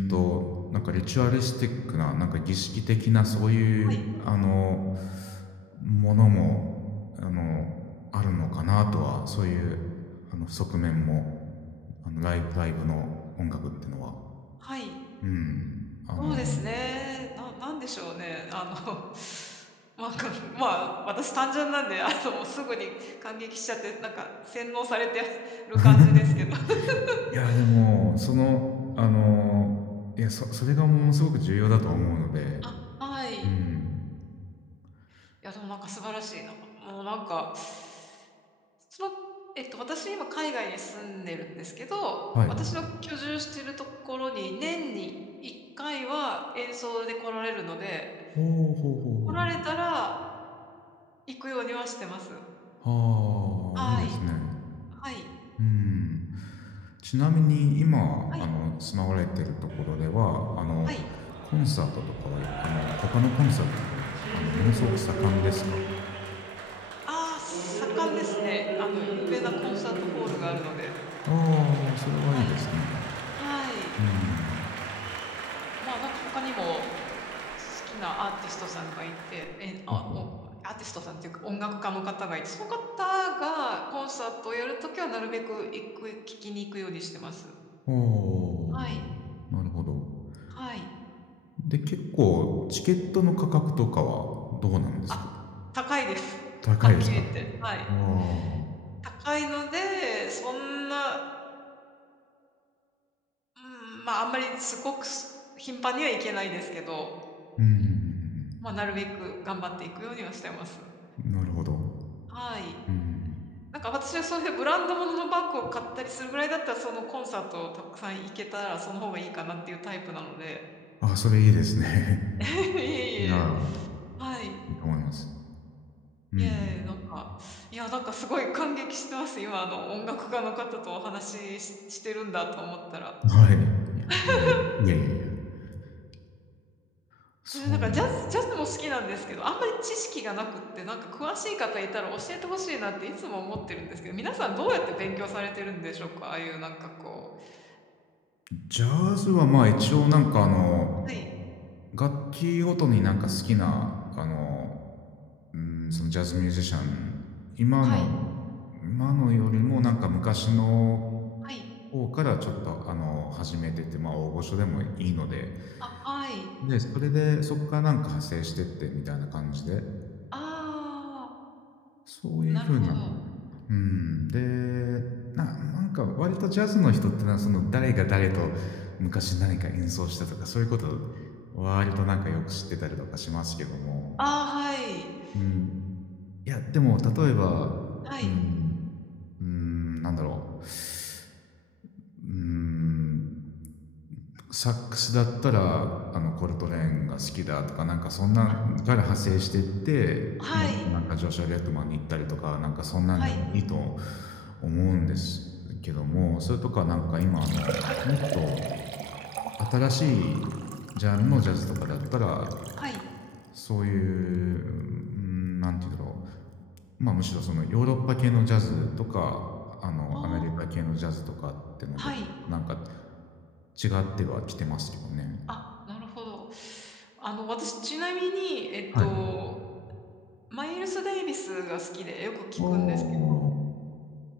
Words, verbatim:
と、なんかリチュアリスティックな、なんか儀式的なそういう、はい。あの、ものも、あの、あるのかなとは、そういう、あの、側面も、あの、ライブライブの音楽ってのは、はい。うん、あのそうですね。ななんでしょうね。あの、なんか、まあ、私単純なんで、あの、すぐに感激しちゃって、なんか洗脳されてる感じですけど。いや、でも、その、あの、いや、そそれがものすごく重要だと思うので、あ、はい。うん。いや、でもなんか素晴らしいな。もうなんか、その、えっと、私今海外に住んでるんですけど、はい。私の居住してるところに年にいっかいは演奏で来られるので、ほう、ほうほうほう。来られたら行くようにはしてます。はあ、いいはい。ですね。はい。うん。ちなみに今、はい。あの、住まわれてるところでは、あの、はい。コンサートとかは、あの、他のコンサートも、あの、ものすごく盛んですか？ああ、盛んですね。あの、有名なコンサートホールがあるので。ああ、それはいはい。いですね。はい。うん。まあ、なんか他にも好きなアーティストさんがいて、え、あ、おほうほう。アーティストさんっていうか音楽家の方がいて、その方がコンサートをやるときはなるべく行く聞きに行くようにしてます。おお、はい。なるほど。はい。で、結構チケットの価格とかはどうなんですあ、か？高いです。はっ高いですか？きり言って。はい。ああ。高いので、そんな、うん、まあ、あんまりすごくす頻繁には行けないですけど、うん、まあ、なるべく頑張っていくようにはしてます。なるほど。はい。うん。なんか私はそういうブランド物のバッグを買ったりするぐらいだったら、そのコンサートをたくさん行けたら、その方がいいかなっていうタイプなので。あ、それいいですね。いえいいや、え。はい。いいと思います。ういえいえ、ん。なんか、いや、なんかすごい感激してます。今、あの、音楽家の方とお話しししてるんだと思ったら。はい。いや、いえいやいやいや。それでなんかジャズジャズも好きなんですけど、あんまり知識がなくって、なんか詳しい方いたら教えて欲しいなっていつも思ってるんですけど、皆さんどうやって勉強されてるんでしょうか？ああいうなんかこう。ジャズは、まあ、一応なんかあの、はい。楽器ごとになんか好きな、あの、うーん、そのジャズミュージシャン、今のはい。今のよりもなんか昔のはい。方からちょっとあの、始めてて、まあ、大御所でもいいので、あ、はい。で、それでそっからなんか派生してってみたいな感じで、ああ、そういう風な、なるほど。うん、で、ななんか割とジャズの人ってのはその誰が誰と昔何か演奏したとか、そういうこと割となんかよく知ってたりとかしますけども、ああ、はい。うん、いや、でも例えば、はい。うん、うーん、なんだろう、うーん、サックスだったら、あの、コルトレーンが好きだとか、なんかそんなあ、んから派生していって、もっとはい。なんかジョシュア・レッドマンに行ったりとか、なんかそんなんではい。もいいと思うんですけども、それとかなんか今あの、もっと新しいジャンルのジャズとかだったら、はい。そういう、うーん、なんて言うんだろう、まあ、むしろそのヨーロッパ系のジャズとか、あの、アメリあカ系のジャズとかってのあ、で、はい。なんか違ってはきてますけどね。あ、なるほど。あの、私ちなみに、えっはい。と、マイルス・デイビスが好きでよく聞くんですけど、お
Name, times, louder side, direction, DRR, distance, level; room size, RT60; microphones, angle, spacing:
voice 1, 0.0-5.4 5.7-6.6 7.2-7.7 8.1-9.8 10.3-11.2 12.0-13.1 13.4-14.1 15.2-15.8 16.1-16.6 25.7-26.2 26.5-26.9 27.3-28.6 29.0-29.7 30.2-32.6 33.4-34.0 42.3-42.5 48.3-49.4 52.8-54.5 55.6-60.9 61.4-65.8 71.2-73.0 74.0-74.6 79.9-80.2 87.9-89.2 89.5-90.0 90.3-90.6 91.6-95.2 96.6-97.1 97.9-98.7 107.6-108.5 111.2-111.9 112.9-113.4 121.0-122.2 123.2-123.7 124.8-125.3 126.3-126.8 133.2-134.5 134.8-135.3 135.6-135.7 137.5-138.1 148.5-150.9 151.9-154.7 155.5-157.2 157.6-158.2 158.7-161.2 161.9-165.8 166.6-169.8 172.1-173.0 173.7-175.0 175.3-181.2 181.5-184.2 185.3-185.8 186.5-187.7 188.2-188.8 189.4-191.3 192.2-193.2 194.5-207.8 208.0-208.6 209.6-210.4 211.0-212.5 213.5-216.4 217.0-219.4 219.8-221.5 221.8-222.1 222.4-223.0 223.8-225.4 228.9-229.1 232.6-233.5, left 7 dB, 70° left, 9 dB, 0.5 m, -25 dB
voice 2, 14.6-14.9 16.2-19.7 20.0-26.2 26.5-27.7 32.6-32.7 33.0-33.5 35.4-38.3 39.0-39.1 39.6-42.2 42.6-45.1 45.4-48.0 49.3-50.2 51.4-52.4 53.7-54.2 54.9-55.3 58.3-58.5 60.8-61.0 67.0-70.9 72.3-72.5 73.4-73.9 75.8-76.8 77.6-80.3 80.6-86.2 86.4-87.5 88.7-89.0 90.5-90.9 95.7-96.4 97.0-97.9 98.2-98.5 99.0-101.2 103.6-105.3 105.6-107.1 108.6-110.9 112.3-112.8 113.8-120.6 122.4-123.8 124.2-124.6 126.4-133.1 134.1-134.6 137.5-147.8 151.1-151.2 157.8-158.1 161.4-161.6 165.8-166.5 170.3-171.3 172.5-173.1 184.2-185.5 188.0-188.3 198.5-198.6 200.4-200.8 203.1-203.4 207.8-208.0 212.8-213.0 220.1-220.4 222.0-222.3 225.5-225.6 225.9-229.5 230.5-233.0, left 1 dB, ahead, 2 dB, 0.7 m, -33 dB
Applause, 59.7-79.4, right 4 dB, 90° right, 0.8 m, -35 dB
Liquid, 206.8-206.9 207.2-213.1 213.8-213.9 214.3-214.4 216.1-216.2 216.3-216.4, right 9 dB, 70° right, 0.4 m, -37 dB
7.7 x 5.9 x 4.8 m, 2.5 s
cardioid pair, 135°, 18 cm